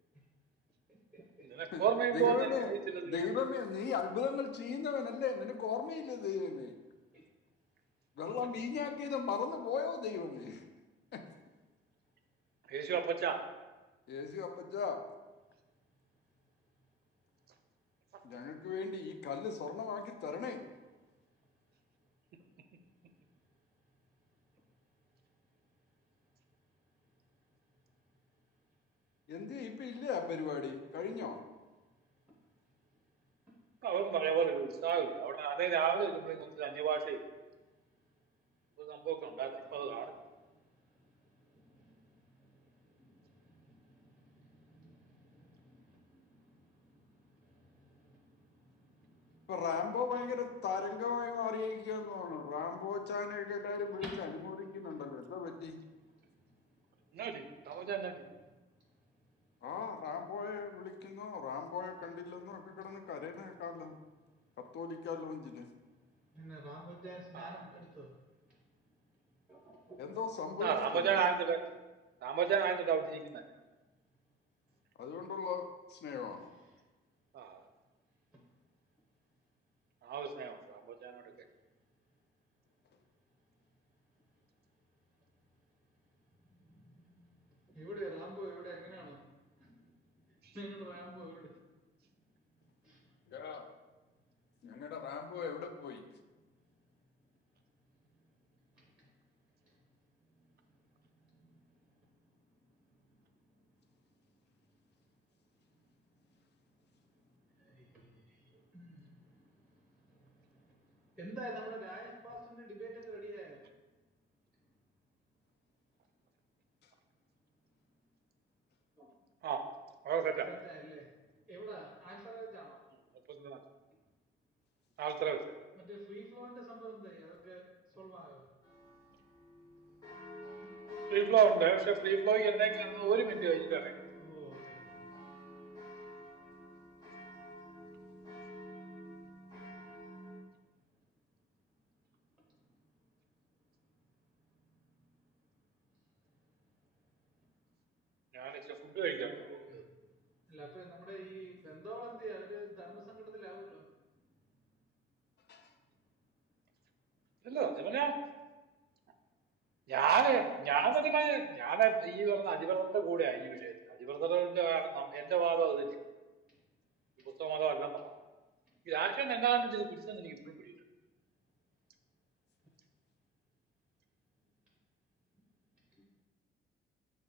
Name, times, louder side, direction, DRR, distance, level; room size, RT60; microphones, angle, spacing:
voice 1, 1.5-3.2 12.7-13.4 33.8-37.2 38.8-40.1 57.1-58.1 67.3-67.5 70.6-71.6 72.2-73.4 77.3-77.6 80.0-81.2 119.4-119.6 120.0-120.5 123.4-123.6 125.0-125.4 131.1-133.9 148.3-149.3 149.7-149.8 157.5-158.1 159.9-163.7 164.0-165.9 167.4-168.1 168.9-170.7, right 7 dB, 55° right, 8 dB, 0.4 m, -32 dB
voice 2, 2.1-2.7 3.0-6.7 8.2-10.6 11.1-11.2 14.1-15.0 18.2-20.6 29.3-31.4 49.5-55.8 59.6-64.0 64.6-65.7 70.0-71.1 75.0-76.5 93.3-93.6 94.6-96.1 155.5-155.6, left 6 dB, 60° left, 7 dB, 0.5 m, -38 dB
voice 3, 39.4-40.1 41.8-41.9 43.0-43.1 43.4-43.8 44.1-46.4 46.9-47.0 47.6-48.1 48.8-49.4 54.0-54.2 57.7-57.8 66.3-68.1 69.5-69.8 70.0-70.1 86.7-86.8 87.7-89.2 89.6-89.9 90.5-91.5 92.8-93.0 107.6-108.1 108.7-109.1 111.2-113.6 119.0-119.1 120.4-121.0 121.5-122.8 125.8-127.6 127.9-128.4 134.2-134.8 149.3-149.8 150.5-153.8 176.0-176.1, right 1 dB, 5° right, -2 dB, 0.7 m, -48 dB
sound 1, 128.6-140.4, equal, 20° left, 1.3 m, -49 dB
5.0 x 2.1 x 3.6 m, 1.1 s
cardioid pair, 90°, 20 cm